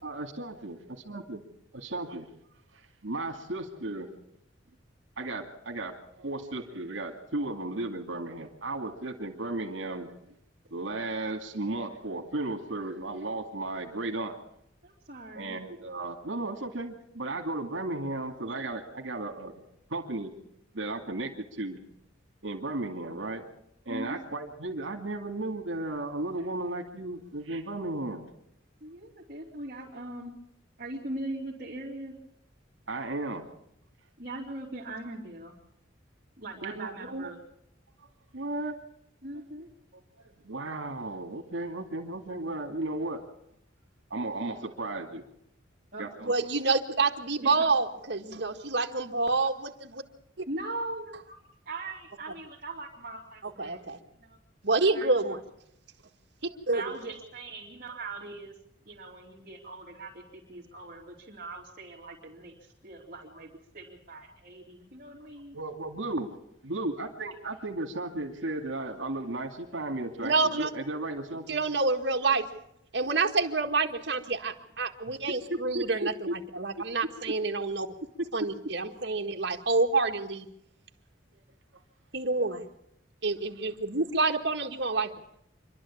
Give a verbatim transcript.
Uh, Ashanti, Ashanti, Ashanti. My sister, I got, I got four sisters. I got two of them live in Birmingham. I was just in Birmingham last month for a funeral service. I lost my great aunt. I'm sorry. And uh, no, no, it's okay. But I go to Birmingham because I got, a, I got a, a company that I'm connected to in Birmingham, right? And mm-hmm. I quite, I never knew that uh, a little woman like you was in Birmingham. Yeah, definitely. I, um, are you familiar with the area? I am. Yeah, I grew up in Ironville, like right by Mount Brook. What? Mm-hmm. Wow. Okay, okay, okay. Well, you know what? I'm gonna, I'm gonna surprise you. Okay. Well, you know, you got to be bald because you know she like them bald with the with. The... No, I. I mean, look, I like bald. Okay, okay. Well, he good one. He good. I was just saying, you know how it is. You know, when you get older, not that fifty is older, but you know, I was saying like the next step, like maybe seventy-five, eighty. You know what I mean? Well, well, Blue, Blue. I think I think Ashanti said that I, I look nice. She find me attractive. No, no, is that right, Ashanti? You don't know in real life. And when I say real life, Ashanti, I, I, we ain't screwed or nothing like that. Like I'm not saying it on no funny shit. I'm saying it like wholeheartedly. He the one. If if, if you slide up on him, you gonna like him.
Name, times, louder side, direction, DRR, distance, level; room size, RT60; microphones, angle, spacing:
voice 1, 0.0-1.4 1.7-2.3 2.7-4.1 5.2-10.1 10.7-14.4 15.3-19.5 19.9-20.3 20.7-21.8 22.4-23.5 23.9-28.3 32.9-33.5 36.6-37.3 38.3-38.7 39.6-39.7 40.2-43.2 44.1-45.2 46.0-46.3 56.5-56.6 65.5-66.3 66.6-71.6 75.5-76.3, right 2 dB, 80° right, 3 dB, 2.3 m, -35 dB
voice 2, 14.8-15.5 23.9-24.2 28.8-30.4 30.8-32.1 34.2-35.5 36.4-37.4 39.2-39.7 45.9-46.1 47.5-47.6 50.5-51.4 51.6-53.9 54.2-54.4 54.9-55.1 56.7-58.5 58.9-65.6, right 2 dB, 45° right, -5 dB, 2.9 m, -40 dB
voice 3, 46.2-50.0 53.4-54.0 54.6-55.4 56.4-56.8 70.2-70.7 71.5-72.5 72.9-77.9 78.3-80.4 82.1-82.6 83.2-85.1, right 3 dB, 60° right, 4 dB, 1.8 m, -28 dB
26.5 x 12.0 x 8.6 m, 0.77 s
head